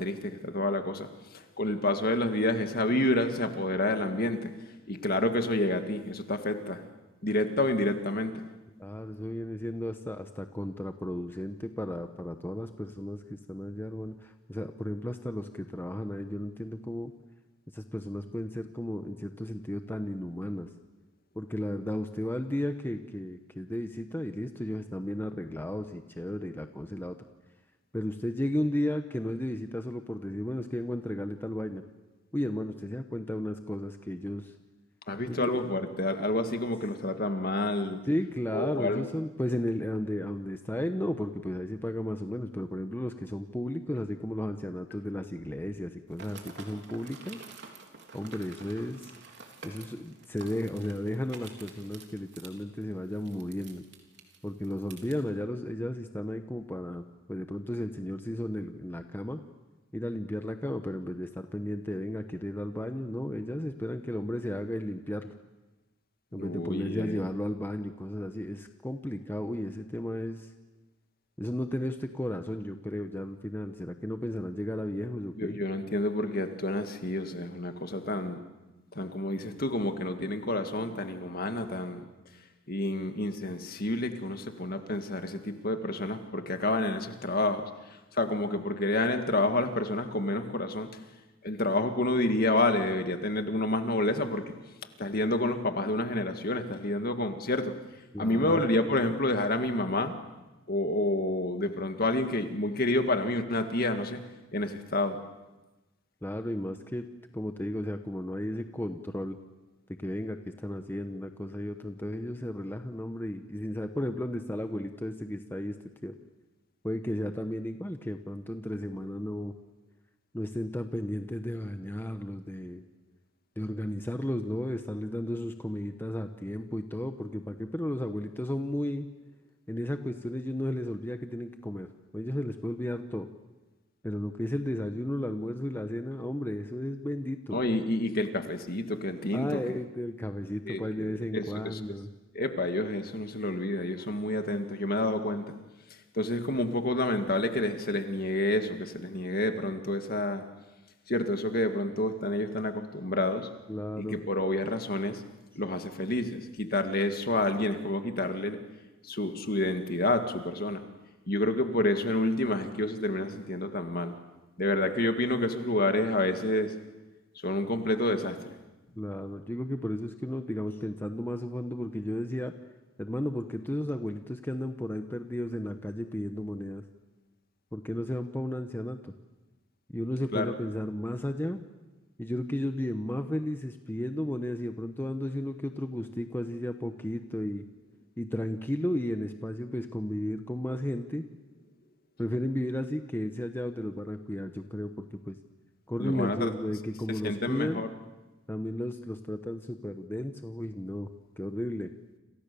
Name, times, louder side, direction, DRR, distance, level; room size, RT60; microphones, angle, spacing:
voice 1, 0.0-4.6 4.9-6.9 7.2-8.4 35.1-38.0 38.5-39.1 66.3-67.2 75.4-78.4 78.9-82.0 82.7-87.7 88.1-90.9 91.4-94.5 95.0-97.7 98.2-100.1 100.7-104.2 104.5-105.2 137.5-139.6 140.7-141.8 142.3-145.5 146.1-150.4 151.1-153.5 154.0-155.2 155.6-158.6 159.0-160.8 161.3-164.2 164.6-166.7 167.4-168.5 180.3-180.5 196.0-196.5 197.1-197.9, left 1 dB, 50° left, 7 dB, 2.0 m, -29 dB
voice 2, 8.8-17.1 17.7-20.7 21.4-27.2 27.9-31.8 32.3-34.5 35.3-35.7 38.1-47.4 48.1-49.1 49.6-53.8 54.4-57.0 57.3-59.4 59.9-65.3 66.3-70.5 71.4-75.6 98.1-98.9 106.2-107.1 107.3-109.4 110.0-115.8 116.0-116.1 116.8-119.5 120.3-122.8 123.6-129.1 129.7-131.9 132.1-133.3 134.0-137.6 139.3-142.1 153.7-154.2 169.0-172.5 173.0-176.8 177.7-179.1 179.9-181.6 182.2-187.6 188.2-191.3 192.2-195.4 195.9-197.8 198.5-201.1 201.4-201.9, left 1 dB, 10° left, 7 dB, 1.0 m, -34 dB
sound 1, 46.1-55.1, right 4 dB, 60° right, 3.7 m, -49 dB
30.0 x 27.5 x 7.0 m, 1.1 s
head